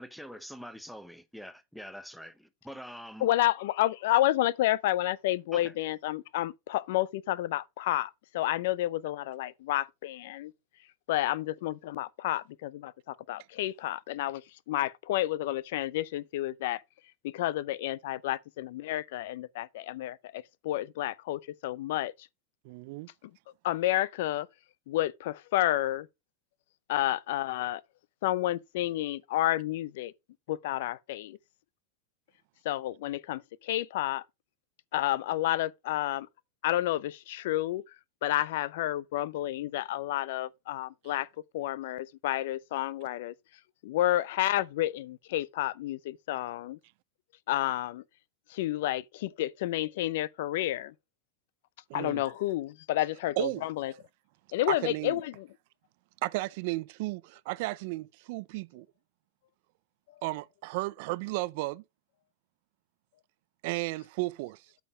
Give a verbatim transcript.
the killer. Somebody told me. Yeah, yeah, that's right. But um, When I I, I just want to clarify, when I say boy okay. bands, I'm I'm po- mostly talking about pop. So I know there was a lot of like rock bands, but I'm just mostly talking about pop because we're about to talk about K-pop. And I was my point was going to transition to is that because of the anti-blackness in America and the fact that America exports black culture so much, hmm America would prefer uh, uh, someone singing our music without our face. So when it comes to K-pop, um, a lot of um, I don't know if it's true, but I have heard rumblings that a lot of um, black performers, writers, songwriters were have written K-pop music songs um, to like keep it to maintain their career. I don't Mm. know who, but I just heard those Oh, rumblings, and it I would can make it name. would. I can actually name two. I can actually name two people. Um, Her, Herbie Lovebug and Full Force.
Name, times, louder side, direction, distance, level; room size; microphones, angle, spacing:
voice 1, 0.0-3.3 5.5-5.7, equal, ahead, 0.8 m, -45 dB
voice 2, 3.2-10.5 11.1-14.4 14.7-16.8 17.2-22.1 23.6-24.5 24.9-26.1 26.9-27.8 28.2-30.1 30.5-31.4 32.7-33.4 33.7-34.2 34.9-36.3 36.6-37.8 38.2-41.3 41.5-43.3 43.8-46.8 47.5-48.0 48.5-50.9 51.9-53.9 54.5-55.3, left 15 dB, 60° left, 0.6 m, -30 dB
voice 3, 22.6-23.1 41.0-41.2 51.9-52.3 53.4-53.6 54.7-55.2 56.2-58.9 60.2-61.8 63.6-64.7, right 21 dB, 50° right, 0.4 m, -34 dB
8.3 x 5.7 x 5.0 m
supercardioid pair, 160°, 0 cm